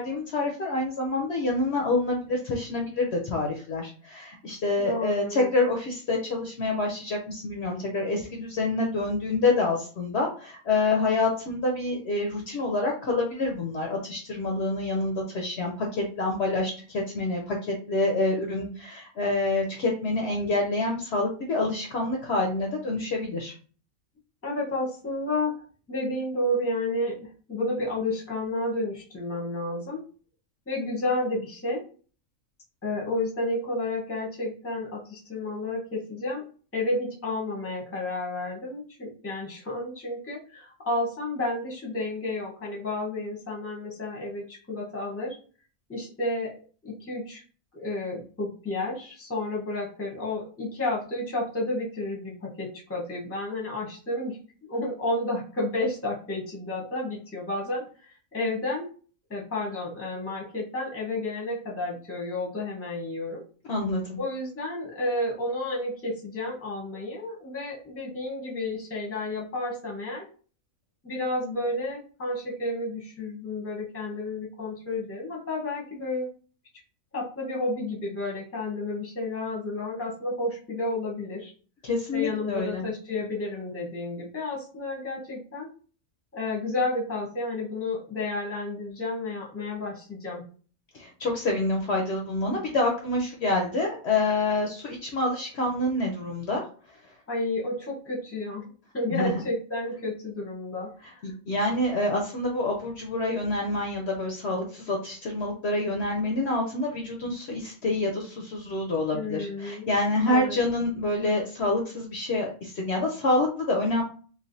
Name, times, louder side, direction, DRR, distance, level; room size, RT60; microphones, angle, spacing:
voice 1, 0.0-23.5 63.7-64.2 81.8-82.8 90.9-96.6 99.1-99.4 101.2-114.0, left 2 dB, 65° left, 1 dB, 0.7 m, -27 dB
voice 2, 4.8-5.5 24.4-25.5 25.9-30.0 30.7-31.9 32.8-36.5 36.7-45.4 45.9-46.5 46.8-47.4 47.7-58.9 59.3-63.4 64.2-70.3 71.0-76.3 77.1-81.5 82.1-85.7 86.3-90.4 97.3-101.3 109.1-109.9 110.3-110.6, left 2 dB, 15° left, -3 dB, 0.6 m, -31 dB
3.2 x 2.3 x 2.6 m, 0.40 s
omnidirectional pair, 1.5 m